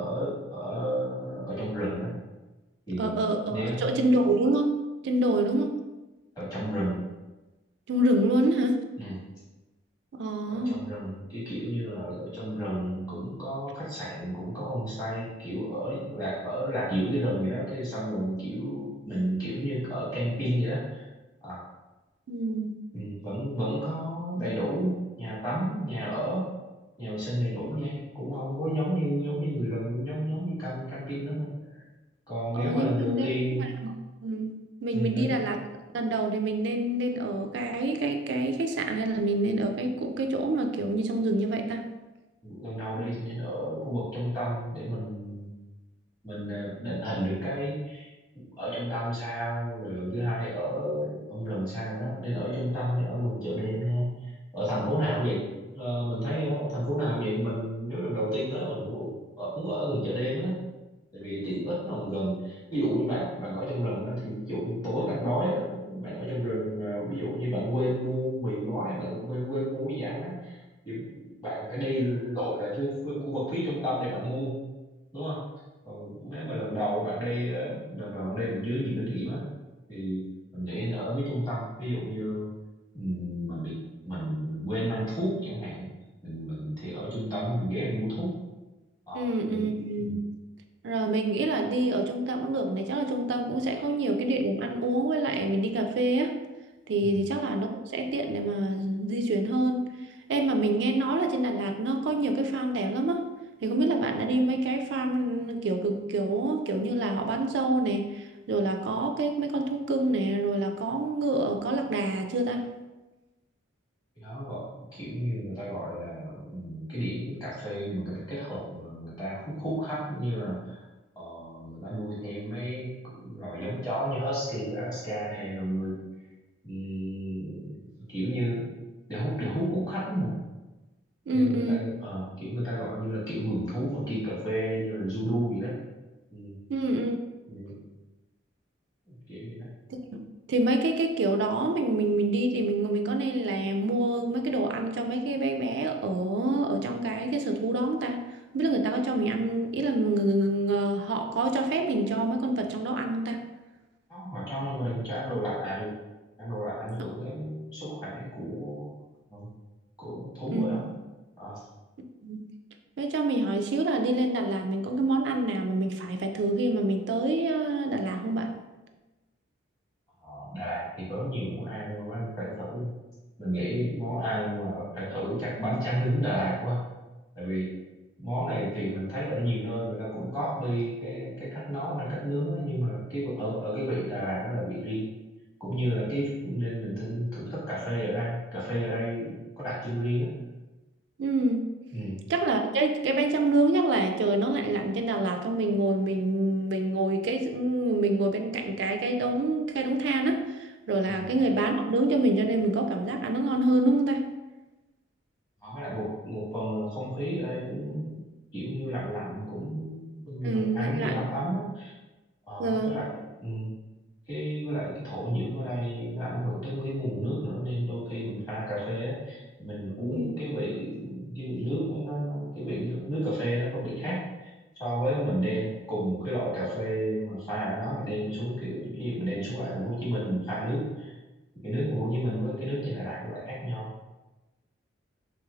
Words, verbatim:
ở ở ở trong rừng á, ở thì ở ở nếu chỗ trên đồi đúng không? Trên đồi đúng không? ở trong rừng. Trong rừng luôn hả? Ừ, Ờ. ở trong rừng, kiểu kiểu như là ở, ở trong rừng cũng có khách sạn, cũng có homestay, kiểu ở lạc ở lạc giữa cái rừng vậy đó, cái xong rồi kiểu mình kiểu như ở camping vậy đó. À, Ừ. ừ, vẫn vẫn có đầy đủ nhà tắm, nhà ở, nhà vệ sinh đầy đủ nha, cũng không có giống như giống như người rừng, giống giống như cam camping đó đâu. Còn Ờ, nếu mà nhưng lần mà đầu nếu tiên, mà ừ, ừ, mình mình đi Đà Lạt lần đầu thì mình nên nên ở cái cái cái khách sạn hay là mình nên ở cái cái chỗ mà kiểu như trong rừng như vậy ta? lần đầu đi thì nên ở khu vực trung tâm để mình mình ờ, định hình được cái ở trung tâm sao, rồi lần thứ hai ở trong rừng sao đó, nên ở trung tâm để ở gần chợ đêm nha. Ở thành phố nào cũng vậy. Ờ, mình thấy ở thành phố nào cũng vậy, mình nếu lần đầu tiên tới mình cũng ở, muốn ở gần chợ đêm á, tại vì tiện ích nó còn gần. Ví dụ như bạn bạn ở trong rừng á, thì ví dụ như tối bạn đói á, bạn ở trong rừng mà ví dụ như bạn quên mua mì gói, hay bạn quên quên mua cái gì ăn á, thì bạn phải đi lội lại khu, khu vực phía trung tâm để bạn mua, đúng không? Còn nếu mà lần đầu bạn đi á, lần đầu bạn đi bạn chưa nhiều kinh nghiệm á, thì mình nghĩ nên ở phía trung tâm. Ví dụ như ừm, mình bị mình mình quên mang thuốc chẳng hạn, mình mình thì ở trung tâm mình ghé mình mua thuốc. Ờ, Ừ, ừ, thì ừ. Rồi mình nghĩ là đi ở trung tâm cũng được này, chắc là trung tâm cũng sẽ có nhiều cái địa điểm ăn uống với lại mình đi cà phê á, thì thì chắc là nó cũng sẽ tiện để mà di chuyển hơn. Em mà mình nghe nói là trên Đà Lạt nó có nhiều cái farm đẹp lắm á, thì không biết là bạn đã đi mấy cái farm kiểu kiểu kiểu kiểu như là họ bán dâu này, rồi là có cái mấy con thú cưng này, rồi là có ngựa có lạc đà chưa ta? nó gọi kiểu như người ta gọi là ừm, cái điểm cà phê mà người ta kết hợp mà người ta hút hút khách, như là ờ, người ta nuôi thêm mấy loài giống chó như husky, Alaska nè, rồi người ừm, kiểu như để hút để hút hút khách đó mà. Ừ, Nên người ta ừ, ờ, kiểu người ta gọi như là kiểu vườn thú mà kiêm cà phê, như là judo vậy đó. Ừ, ừ, ừ. ừ, kiểu như đó. Thì mấy cái cái kiểu đó mình mình mình đi thì mình mình có nên là mua mấy cái đồ ăn cho mấy cái bé bé ở ở trong cái cái sở thú đó không ta? Không biết là người ta có cho mình ăn, ý là người, người, người, người, họ có cho phép mình cho mấy con vật trong đó ăn không ta? Đó, họ cho nhưng mà đừng cho ăn đồ lạ, ăn đồ lạ ảnh hưởng đến sức khỏe của ờ, của thú Ừ. ở đó. Ờ, Thế cho mình hỏi xíu là đi lên Đà Lạt mình có cái món ăn nào mà mình phải phải thử khi mà mình tới ờ, Đà Lạt không bạn? ờ, Đà Lạt thì có rất nhiều món ăn mà anh phải thử. Mình nghĩ món ăn mà phải thử chắc bánh tráng nướng Đà Lạt quá, tại vì món này thì mình thấy ở nhiều nơi người ta cũng copy cái cái cách nấu hay cách nướng á, nhưng mà cái ở ở cái vị Đà Lạt đó là vị riêng. Cũng như là cái nên mình thưởng thưởng thức cà phê ở đây, cà phê ở đây có đặc trưng riêng á. Ừ. Ừ. Chắc là cái cái bánh tráng nướng, chắc là trời nó lạnh lạnh trên Đà Lạt, xong mình ngồi mình mình ngồi cái mình ngồi bên cạnh cái cái đống cái đống than á, rồi Ừ. là cái người bán họ nướng cho mình, cho nên mình có cảm giác ăn nó ngon hơn đúng không ta? Đó, với lại một một phần là không khí ở đây cũng kiểu như lạnh lạnh, cũng Ừ, ăn lạnh giống như ấm lạnh. ấm á. Ờ, với Rồi. lại ừ, cái với lại cái thổ nhưỡng ở đây nó ảnh hưởng tới cái nguồn nước nữa, nên đôi khi mình pha cà phê á, mình Ừ. uống cái vị cái vị nước đó, nó, nó cái vị nước nước cà phê nó có vị khác so với mình đem cùng một cái loại cà phê mà pha ở đó, mà đem xuống kiểu ví dụ mình đem xuống lại thành phố Hồ Chí Minh mình pha nước, cái nước thành phố Hồ Chí Minh với cái nước trên Đà Lạt nó lại khác nhau.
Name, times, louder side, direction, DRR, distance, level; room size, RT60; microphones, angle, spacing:
voice 1, 0.0-2.1 2.9-3.2 3.5-3.9 6.3-7.0 9.0-9.2 10.5-21.0 21.4-21.6 22.9-26.5 27.0-31.8 32.3-33.7 34.9-35.4 42.4-45.5 46.2-48.1 48.3-55.4 55.7-60.5 61.1-74.5 75.1-75.4 75.8-79.5 79.9-80.2 80.5-82.5 82.9-83.7 84.0-85.9 86.2-88.3 89.1-90.2 97.0-97.2 114.1-114.6 114.9-120.8 121.1-126.0 126.6-128.7 129.1-130.4 131.3-135.7 136.3-136.6 137.5-137.7 139.1-139.7 154.1-155.9 156.4-158.9 159.3-159.5 160.0-160.8 161.4-161.6 170.2-172.9 173.4-176.8 177.3-177.7 178.2-185.1 185.6-190.3 191.9-192.2 201.1-201.2 205.6-208.2 208.5-211.9 212.5-213.1 213.4-213.7 214.3-224.5 224.8-231.1 231.6-234.0, equal, 20° left, -9 dB, 1.3 m, -31 dB
voice 2, 3.0-4.8 5.0-5.8 7.9-8.8 10.1-10.8 22.3-22.7 32.5-33.3 33.8-33.9 34.2-35.6 35.9-41.9 89.1-90.1 90.8-96.3 96.9-99.9 100.3-103.3 103.6-112.7 131.3-131.9 136.7-137.2 140.1-148.2 148.5-153.4 160.5-160.9 162.2-162.5 163.0-168.5 191.2-191.6 192.3-204.3 210.4-211.2 212.6-213.0 220.1-220.3, right 2 dB, 60° right, 4 dB, 0.3 m, -27 dB
3.4 x 3.1 x 2.4 m, 1.1 s
head